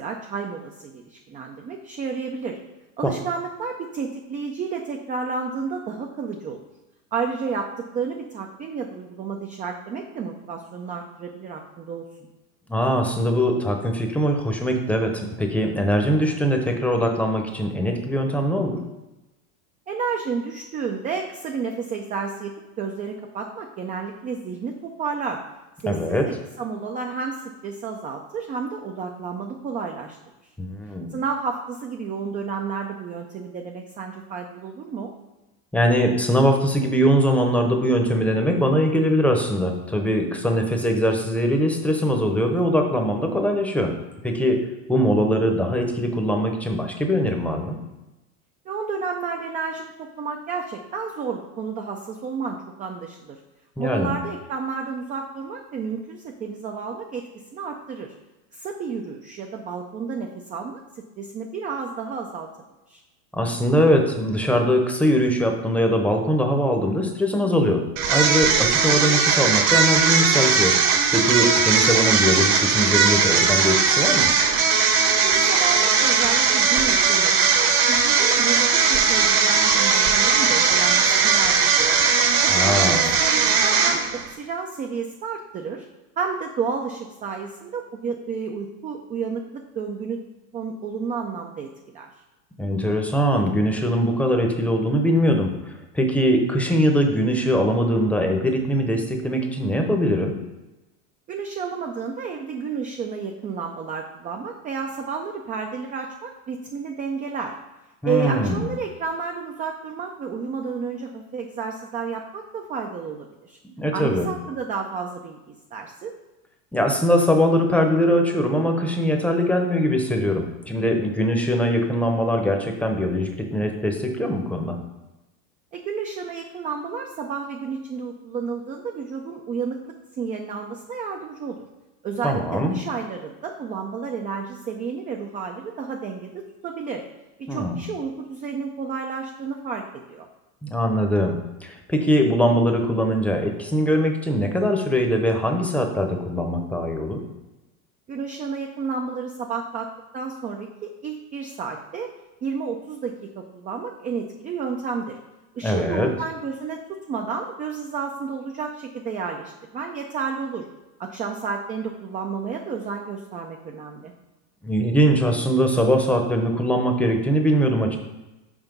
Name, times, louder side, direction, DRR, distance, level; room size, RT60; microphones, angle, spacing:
voice 1, 0.0-2.6 3.0-6.6 7.1-12.0 19.9-25.4 25.8-30.2 31.1-35.1 48.7-53.4 53.8-58.1 58.5-62.5 62.9-63.0 75.2-82.0 82.4-85.9 86.2-90.2 90.5-92.1 101.3-107.6 108.1-113.6 113.9-116.1 125.7-131.7 132.0-137.1 137.4-140.3 148.1-152.1 152.4-155.2 155.5-160.7 161.0-164.1, right 5 dB, 20° right, 3 dB, 0.4 m, -31 dB
voice 2, 12.7-18.8 25.9-26.2 30.6-31.2 35.7-43.9 44.2-44.6 44.9-47.8 53.8-54.1 63.3-74.3 82.5-83.1 92.6-100.4 108.0-108.7 113.8-114.3 116.7-124.8 132.2-132.8 137.5-137.8 140.6-147.2 155.6-156.1 164.6-168.0, equal, 5° left, 3 dB, 0.8 m, -22 dB
sound 1, 68.0-84.3, right 5 dB, 55° right, 1.2 m, -19 dB
6.0 x 4.3 x 5.2 m, 1.0 s
supercardioid pair, 120°, 45 cm